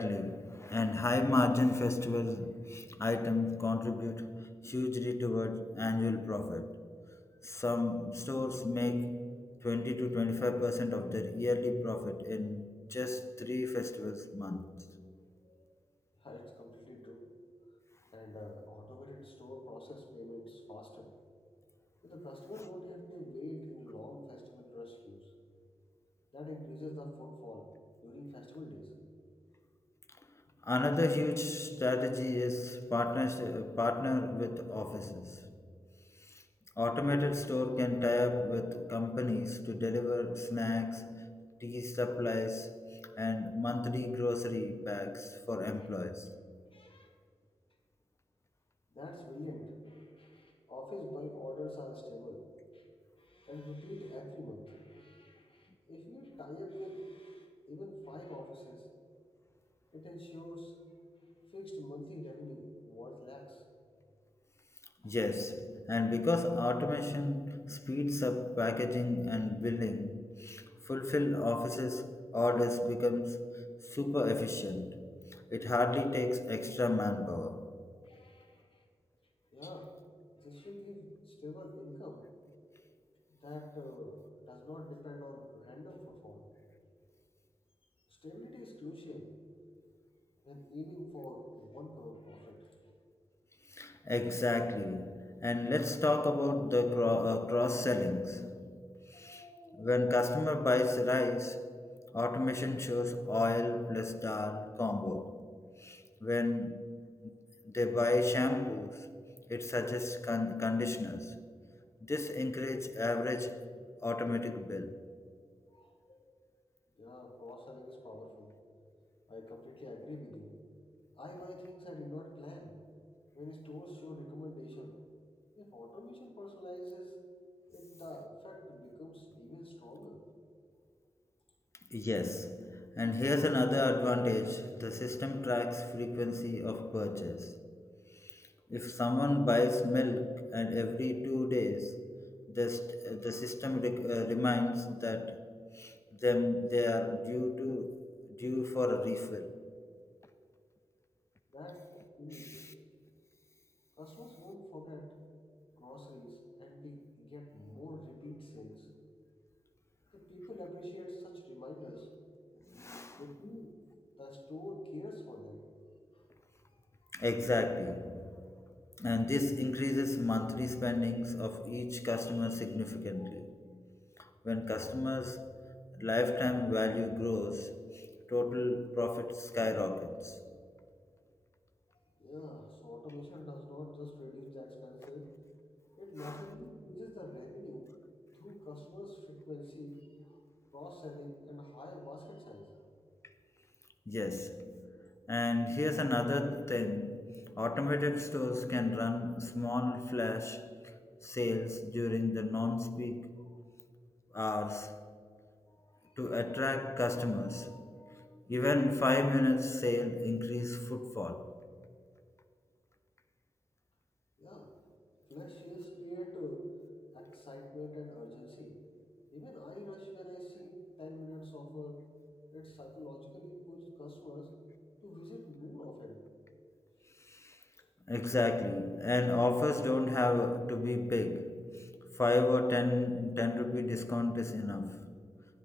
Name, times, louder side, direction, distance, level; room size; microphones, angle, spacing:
voice 1, 0.0-6.8 7.4-9.3 9.6-14.7 30.6-35.5 36.8-42.8 43.2-46.3 65.0-74.9 75.3-77.7 93.7-98.7 99.1-99.4 99.8-101.7 102.1-105.4 105.8-107.0 107.2-107.3 107.6-109.1 109.5-111.4 112.0-113.7 114.0-115.0 131.9-137.6 138.2-138.4 138.7-142.0 142.5-145.5 145.7-145.9 146.2-149.6 152.4-152.6 162.7-163.2 167.1-168.4 169.0-173.5 174.4-175.5 175.9-180.4 186.2-186.4 194.1-194.9 195.3-200.8 201.2-203.4 204.3-205.0 206.2-211.5 227.3-227.6 228.1-235.2, left 2 dB, 25° left, 0.7 m, -33 dB
voice 2, 15.4-15.8 16.2-17.3 18.1-21.1 22.0-25.3 26.3-27.7 28.0-28.9 45.7-45.9 46.7-47.1 48.9-52.5 52.7-52.9 53.2-58.9 59.9-63.7 65.0-65.2 78.0-78.9 79.5-79.9 80.3-82.2 83.3-86.5 88.1-89.3 90.4-92.8 99.1-100.3 115.7-116.3 116.9-118.5 119.3-120.6 121.2-122.8 123.3-125.0 125.6-127.2 127.7-130.2 151.5-152.9 154.0-155.2 155.8-158.9 160.1-162.1 163.1-163.8 164.2-165.6 166.1-167.2 173.1-173.4 182.2-185.4 186.0-187.9 188.3-190.4 190.7-192.7 194.3-194.5 206.0-206.4 214.4-214.7 215.3-216.7 217.1-218.8 219.3-222.1 222.5-224.5 225.0-226.2 227.7-227.9, left 1 dB, 55° left, 1.8 m, -47 dB
12.5 x 10.0 x 3.7 m
wide cardioid pair, 65°, 11 cm